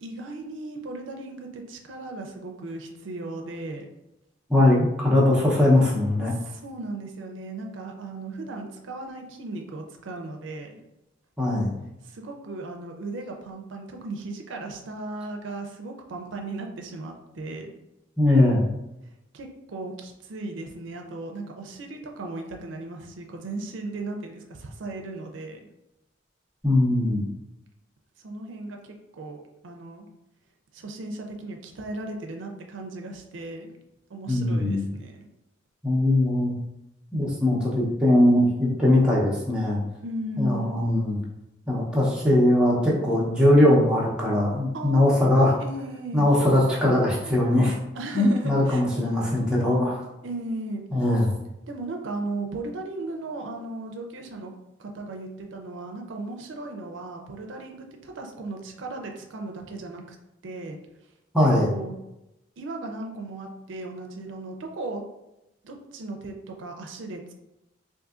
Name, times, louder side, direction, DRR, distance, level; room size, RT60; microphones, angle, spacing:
voice 1, 0.0-3.9 6.4-10.8 12.0-17.7 19.3-25.7 28.2-28.8 29.1-30.1 30.7-33.7 34.1-35.3 40.0-40.7 44.7-45.3 45.6-46.3 47.9-49.3 50.2-50.8 51.7-54.5 54.8-60.2 60.4-60.8 61.5-62.0 62.6-65.0 65.6-67.3, right 2 dB, 75° right, 2 dB, 0.4 m, -36 dB
voice 2, 4.5-6.3 11.4-11.8 18.2-18.6 26.6-27.2 34.3-34.9 35.8-36.5 37.1-39.8 40.4-41.2 41.7-45.5 46.1-47.8 48.1-50.0 50.9-51.4 61.3-61.7, left 1 dB, 5° right, -5 dB, 0.6 m, -20 dB
3.7 x 2.6 x 2.4 m, 0.92 s
head